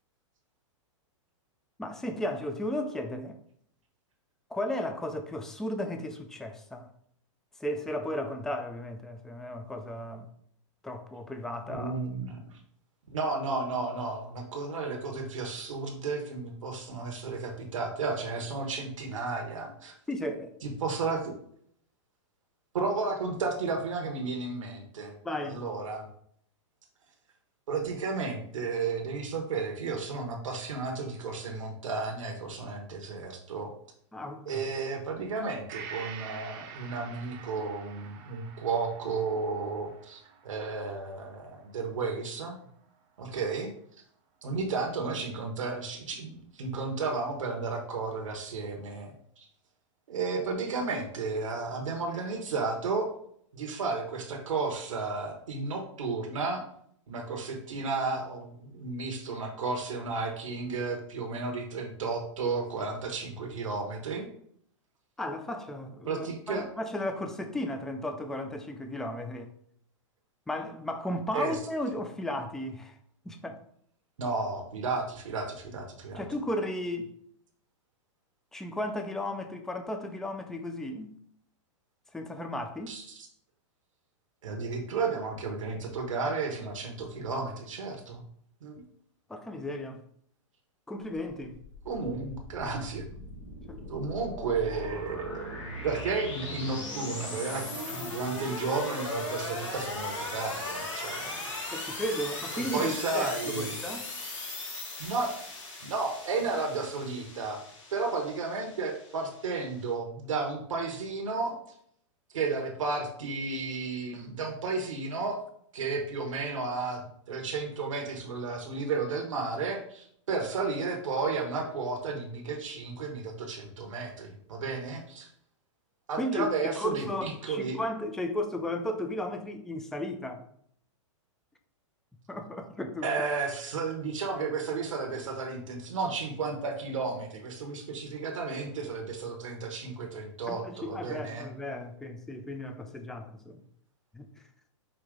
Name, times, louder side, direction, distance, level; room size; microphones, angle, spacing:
voice 1, 1.8-3.4 4.5-6.9 7.6-10.3 10.8-11.9 20.1-20.5 25.2-25.7 34.1-34.6 65.2-69.5 70.5-73.0 73.3-73.6 76.2-77.1 78.5-81.2 82.1-83.0 89.3-90.0 90.9-91.6 93.7-93.8 101.7-104.1 126.1-130.4 132.3-133.1 140.5-143.6 144.1-144.4, left 1 dB, 5° left, 0.3 m, -35 dB
voice 2, 11.7-12.4 13.1-19.9 20.6-21.3 22.7-25.1 25.4-26.1 27.7-33.7 34.5-42.6 43.2-43.7 44.4-49.1 49.4-49.5 50.1-53.1 53.5-56.6 57.1-64.3 66.0-66.7 71.3-71.6 74.2-76.2 82.9-83.3 84.4-88.2 88.6-88.8 91.8-93.1 93.9-101.5 102.6-103.8 105.0-105.3 105.8-107.6 107.9-111.5 112.3-115.4 115.7-117.0 117.3-125.3 126.1-127.8 133.0-141.5, right 4 dB, 85° right, 1.0 m, -33 dB
Gong, 35.7-43.3 43.7-43.8, right 7 dB, 40° right, 0.7 m, -48 dB
sound 1, 91.7-109.9, left 2 dB, 90° left, 1.7 m, -39 dB
5.0 x 2.8 x 3.6 m
hypercardioid pair, 130°, 16 cm